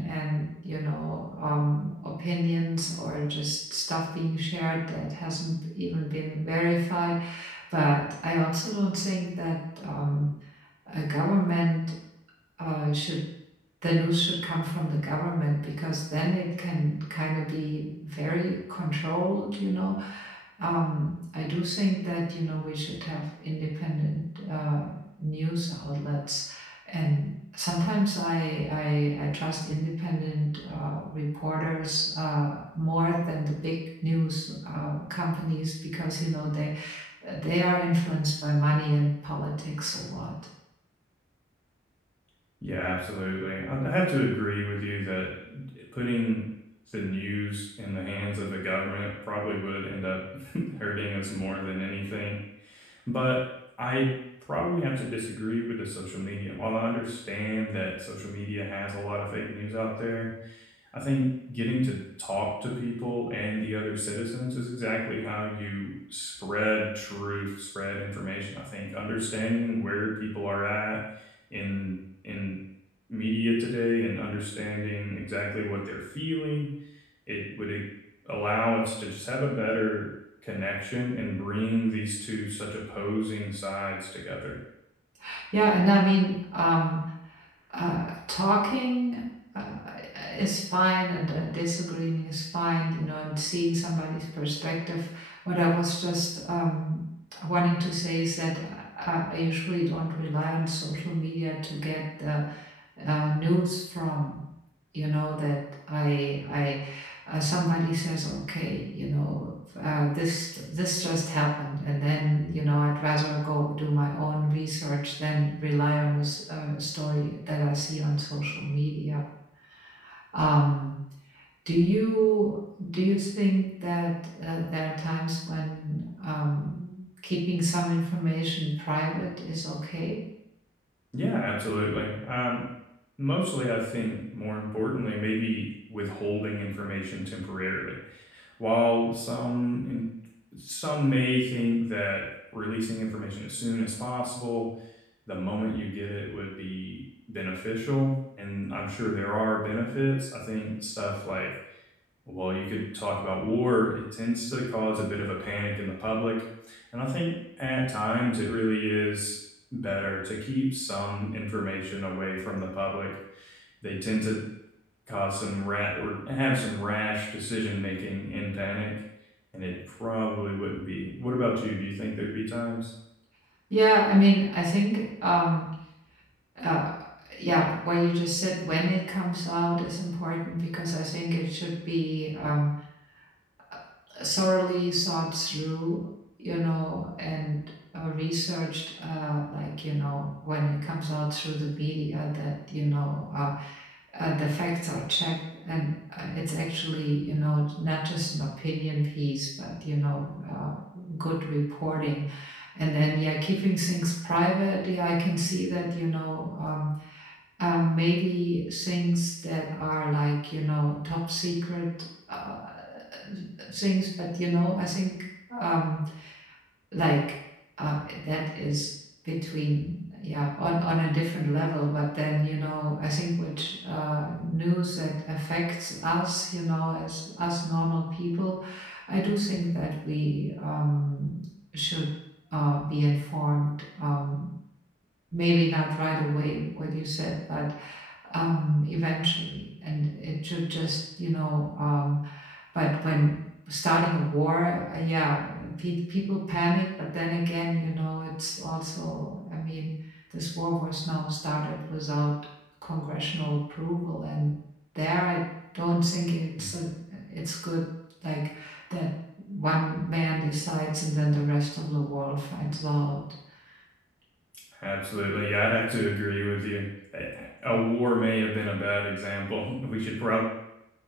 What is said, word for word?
and you know um, opinions or just stuff being shared that hasn't even been verified. But I also don't think that um, a government uh, should the news should come from the government, because then it can kind of be very controlled, you know. Um, I do think that, you know, we should have independent uh, news outlets, and sometimes I, I, I trust independent uh, reporters uh, more than the big news uh, companies, because, you know, they, they are influenced by money and politics a lot. Yeah, absolutely. I I have to agree with you that putting the news in the hands of the government probably would end up hurting us more than anything. But I probably have to disagree with the social media. While I understand that social media has a lot of fake news out there, I think getting to talk to people and the other citizens is exactly how you spread truth, spread information. I think understanding where people are at in in media today and understanding exactly what they're feeling, it would e- allow us to just have a better connection and bring these two such opposing sides together. Yeah, and I mean, um, uh, talking uh, is fine, and uh, disagreeing is fine, you know, and seeing somebody's perspective. What I was just um, wanting to say is that uh, I usually don't rely on social media to get the uh, news from, you know, that I, I, uh, somebody says, okay, you know, uh, this, this just happened, and then, you know, I'd rather go do my own research than rely on this uh, story that I see on social media. Um, do you, do you think that uh, there are times when um, keeping some information private is okay? Yeah, absolutely. Um, mostly, I think more importantly, maybe withholding information temporarily. While some some may think that releasing information as soon as possible, the moment you get it, would be beneficial, and I'm sure there are benefits. I think stuff like, well, you could talk about war, it tends to cause a bit of a panic in the public, and I think at times it really is better to keep some information away from the public. They tend to cause some ra- or have some rash decision making in panic, and it probably wouldn't be. What about you? Do you think there'd be times? Yeah, I mean, I think, um, uh, yeah, what you just said, when it comes out is important, because I think it should be um, thoroughly thought through, you know, and uh, researched, uh, like, you know, when it comes out through the media, that, you know, uh, uh, the facts are checked, and uh, it's actually, you know, not just an opinion piece, but, you know, uh, good reporting. And then, yeah, keeping things private, yeah, I can see that, you know, um, um, maybe things that are like, you know, top secret uh, things, but, you know, I think um, like uh, that is between, yeah, on, on a different level. But then, you know, I think which uh, news that affects us, you know, as us normal people, I do think that we um, should uh, be informed. Um, maybe not right away, what you said, but um, eventually. And it should just, you know, um, but when starting a war, uh, yeah, pe- people panic, but then again, you know, it's also, I mean, this war was now started without congressional approval, and there I don't think it's a, it's good, like, that one man decides and then the rest of the world finds out. Absolutely, yeah, I'd have to agree with you. A war may have been a bad example. We should prob-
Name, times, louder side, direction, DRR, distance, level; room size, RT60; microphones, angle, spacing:
voice 1, 0.0-10.3 10.9-11.8 12.6-13.2 13.8-33.8 34.0-40.3 85.2-87.0 87.3-87.5 87.7-88.0 88.3-89.2 89.5-97.0 97.4-104.4 104.9-105.6 105.9-119.2 119.7-121.0 121.3-122.5 122.8-130.2 173.7-175.7 176.5-176.9 177.4-182.7 184.1-186.1 186.4-187.6 187.9-195.4 195.6-207.3 207.6-211.9 212.3-215.1 215.5-216.5 216.9-217.2 217.8-218.9 219.2-231.4 231.7-232.1 232.5-234.5 235.3-243.4 243.7-249.9 250.3-252.3 252.8-254.5 254.9-255.4 255.7-257.8 258.2-259.1 259.4-263.2, right 1 dB, 40° right, -5 dB, 1.0 m, -28 dB
voice 2, 42.6-46.5 46.9-53.4 53.8-54.2 54.5-60.7 60.9-71.2 71.5-72.0 72.2-72.6 73.1-76.7 77.3-77.9 78.2-80.1 80.4-84.6 131.1-132.6 133.2-140.2 140.6-142.3 142.5-144.7 145.3-151.5 152.3-159.4 159.7-164.5 165.1-169.0 169.5-172.9 256.6-256.7 264.7-270.4, equal, 10° left, -5 dB, 0.7 m, -30 dB
3.4 x 2.7 x 2.4 m, 0.80 s
head